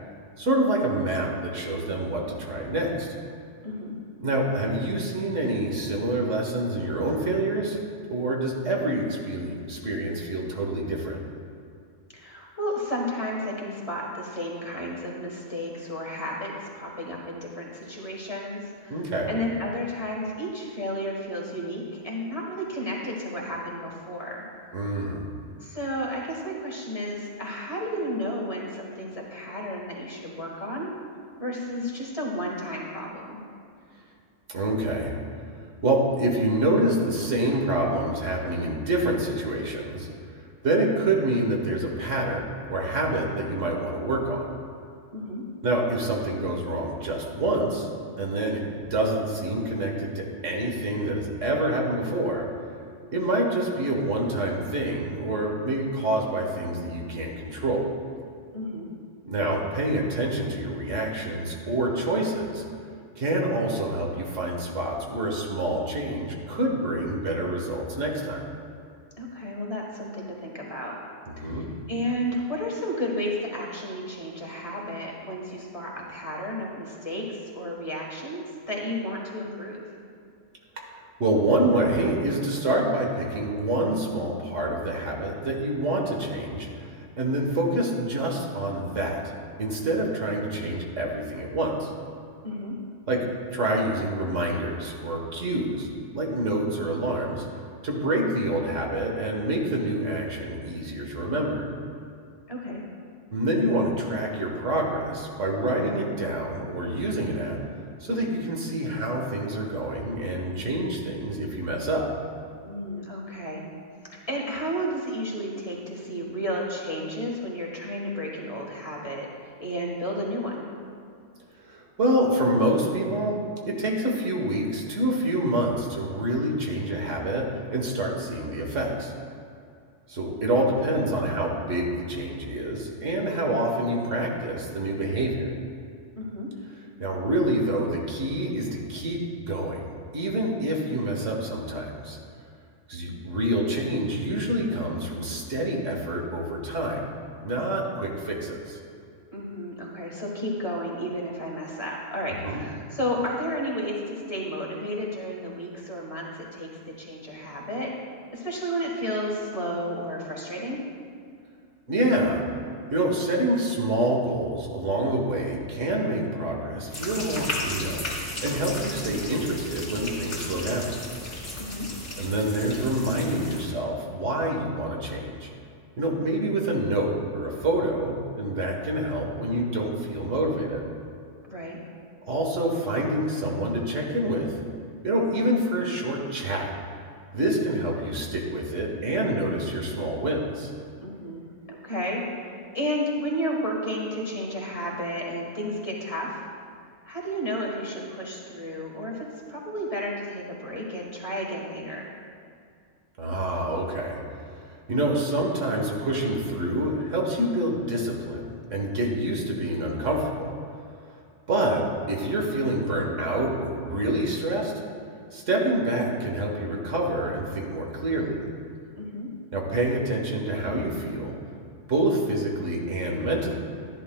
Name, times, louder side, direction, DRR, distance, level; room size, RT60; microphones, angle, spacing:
voice 1, 0.4-3.1 4.2-7.8 8.1-11.2 18.9-19.3 24.7-25.3 34.5-35.1 35.8-40.1 40.6-44.6 45.6-47.9 48.2-52.5 53.1-57.9 59.2-62.6 63.2-68.4 71.3-71.7 80.8-80.9 81.2-89.3 89.6-91.9 93.1-93.2 93.5-97.5 97.8-101.7 103.3-107.6 108.0-112.0 121.6-123.3 123.7-127.4 127.7-129.1 130.1-135.6 137.0-139.8 140.1-142.2 142.9-147.0 147.4-148.8 152.4-152.6 161.9-162.4 162.9-168.0 168.4-170.9 172.2-175.5 176.0-180.9 182.3-184.5 185.0-186.7 187.3-190.7 203.2-204.2 204.9-210.5 211.5-214.7 215.3-218.4 219.5-221.4 221.9-223.5, right 1 dB, 80° right, 0 dB, 1.7 m, -27 dB
voice 2, 3.6-4.0 12.1-24.4 25.6-30.9 31.4-33.4 45.1-45.4 58.5-58.9 69.2-71.0 71.4-79.8 92.4-92.7 102.5-102.8 112.6-113.6 114.1-120.7 136.2-136.5 149.3-157.9 158.3-160.8 171.6-171.9 181.5-181.8 191.0-191.4 191.7-196.4 197.1-202.1 218.9-219.3, equal, 30° left, -3 dB, 1.5 m, -32 dB
sound 1, 166.9-173.7, left 1 dB, 65° left, 2.6 m, -35 dB
12.5 x 11.0 x 2.3 m, 2.3 s
omnidirectional pair, 1.3 m